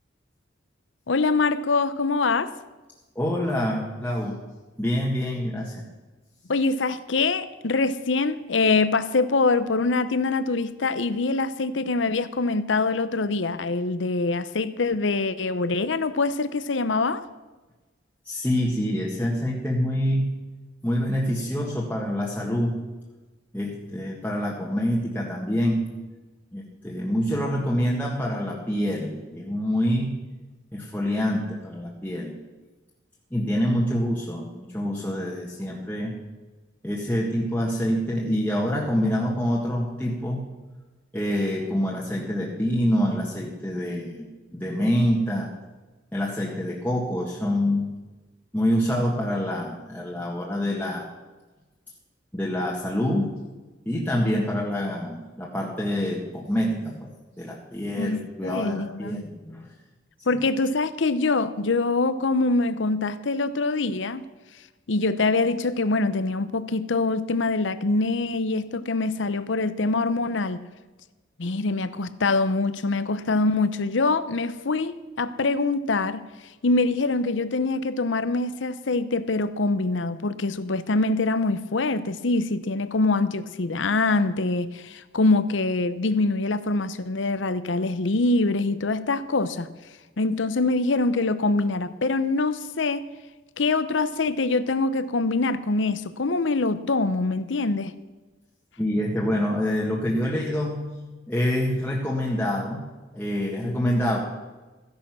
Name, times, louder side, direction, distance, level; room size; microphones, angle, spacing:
voice 1, 1.1-2.5 6.5-17.2 58.0-59.3 60.3-64.2 64.9-70.6 71.4-76.3 76.6-89.7 90.2-93.1 93.6-97.9, left 3 dB, 70° left, 0.7 m, -24 dB
voice 2, 3.1-4.4 4.8-5.8 18.2-20.3 20.8-22.7 23.5-25.8 26.5-30.1 30.7-32.3 33.3-36.1 36.8-40.4 41.1-44.3 44.5-45.5 46.1-47.9 48.5-51.1 52.3-53.3 53.8-57.1 57.4-59.7 60.3-60.4 98.8-100.9 101.3-102.9 103.1-104.2, equal, 10° left, 1.7 m, -26 dB
15.0 x 10.5 x 6.1 m
head